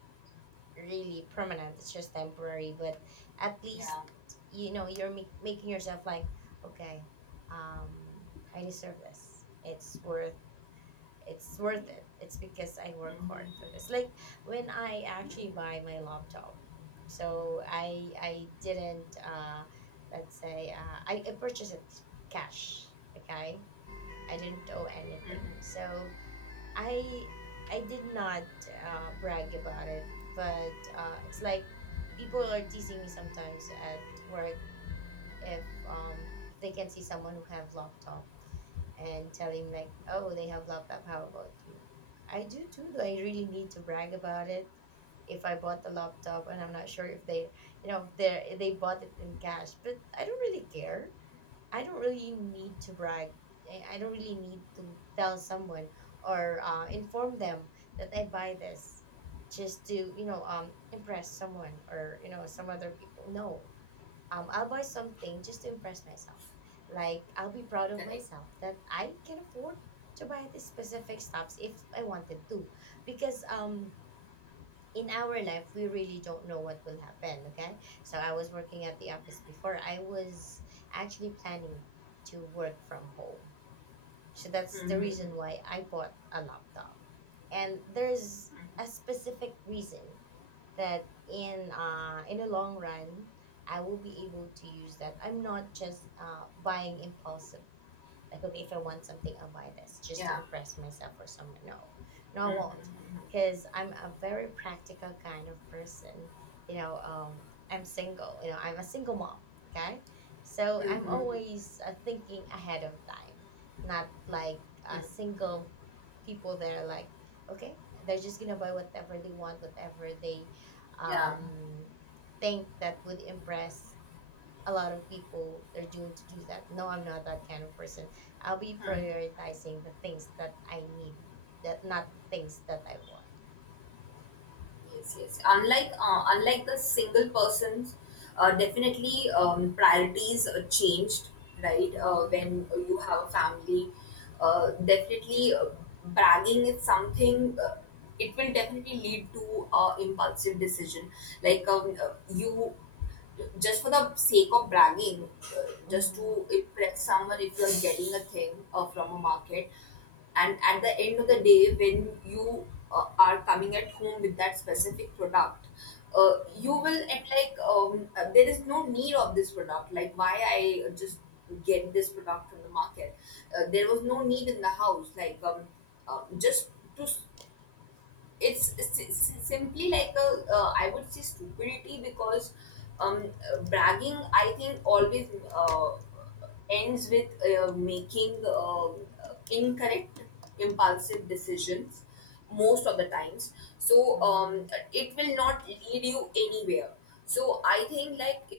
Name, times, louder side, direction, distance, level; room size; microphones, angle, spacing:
voice 1, 0.8-3.9 4.5-6.2 6.6-7.1 7.5-9.2 9.6-10.4 11.3-16.5 17.1-19.8 20.1-22.0 22.3-23.6 24.3-26.3 26.7-27.3 27.7-30.1 30.4-31.6 32.2-34.6 35.4-36.3 36.6-38.3 39.0-41.8 42.3-44.7 45.3-51.1 51.7-53.3 53.6-58.8 59.5-63.6 64.3-66.2 66.9-69.8 70.2-73.9 74.9-81.8 82.3-83.5 84.3-86.9 87.5-88.5 88.8-90.2 90.8-93.3 93.7-97.6 98.3-102.8 103.3-106.3 106.7-107.4 107.7-109.4 109.7-113.3 113.8-115.7 116.2-117.1 117.5-121.9 122.4-123.8 124.7-131.3 131.6-133.2 141.9-142.5 147.0-147.1 155.9-156.3 166.5-166.9 177.4-177.5 185.7-185.8 194.1-194.7, right 3 dB, 40° right, 0.6 m, -39 dB
voice 2, 13.2-13.6 15.2-15.3 25.3-25.5 84.7-85.1 100.2-100.4 102.5-102.6 110.8-111.2 114.9-115.1 121.1-121.4 128.8-129.0 134.9-137.9 138.2-141.2 141.6-145.7 146.0-147.8 148.2-152.7 153.4-159.6 160.3-162.6 162.9-171.1 171.7-172.4 172.7-175.6 176.1-176.6 177.0-177.1 178.4-181.3 181.6-182.5 183.0-186.0 186.7-190.0 190.6-191.9 192.5-196.9 197.3-198.4, left 6 dB, 65° left, 0.7 m, -28 dB
sound 1, 23.9-36.5, left 3 dB, 10° left, 1.0 m, -47 dB
4.5 x 3.8 x 2.2 m
omnidirectional pair, 1.4 m